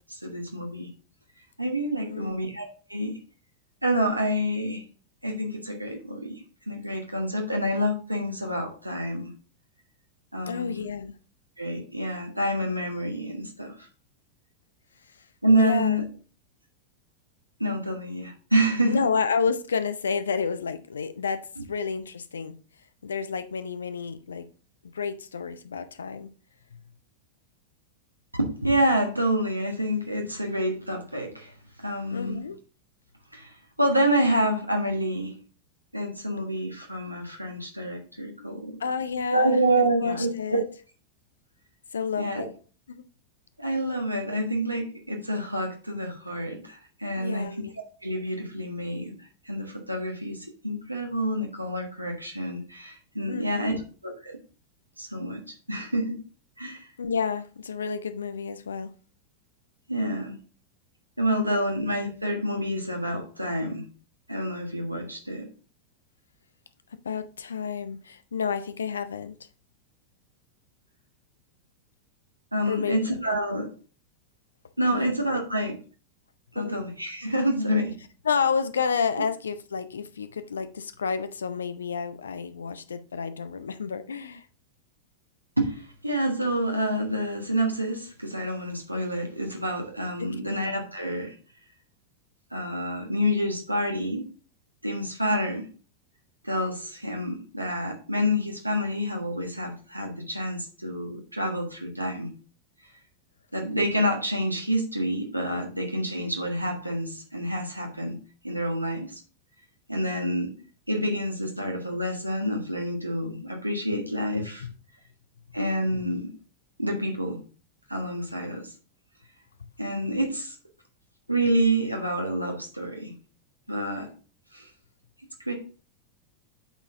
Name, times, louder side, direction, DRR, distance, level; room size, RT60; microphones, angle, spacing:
voice 1, 0.1-0.9 1.6-3.2 3.8-4.8 5.2-6.4 6.7-9.3 10.3-10.9 11.6-13.9 15.4-16.0 17.6-19.1 28.4-31.5 31.8-32.4 33.3-35.3 35.9-38.8 39.3-40.6 42.2-42.4 43.6-47.5 48.0-49.1 49.4-53.7 54.0-54.4 55.0-56.2 56.6-56.9 59.9-60.4 61.2-63.8 64.3-65.5 72.5-73.7 74.8-75.8 76.5-78.0 85.6-91.3 92.5-94.2 94.8-95.7 96.4-102.3 103.5-108.2 108.4-109.2 109.9-110.5 110.9-114.7 115.5-116.3 116.8-117.4 117.9-118.6 119.8-120.5 121.3-123.1 123.7-124.1 124.5-124.7 125.4-125.5, equal, 85° right, 2 dB, 1.4 m, -28 dB
voice 2, 2.0-2.4 10.5-11.1 15.5-16.0 18.9-21.4 21.7-22.6 23.0-24.5 24.8-26.3 26.7-26.8 32.1-32.6 38.4-38.5 38.8-40.6 41.9-42.5 42.9-43.0 47.2-47.7 53.3-53.7 57.0-58.9 61.3-61.6 67.0-69.3 72.7-73.6 74.9-75.1 76.5-76.8 78.2-84.5 90.2-90.6 114.6-114.7 119.6-119.7, left 6 dB, 70° left, 11 dB, 0.6 m, -30 dB
8.1 x 4.1 x 3.8 m, 0.39 s
figure-of-eight pair, 90°, 0 cm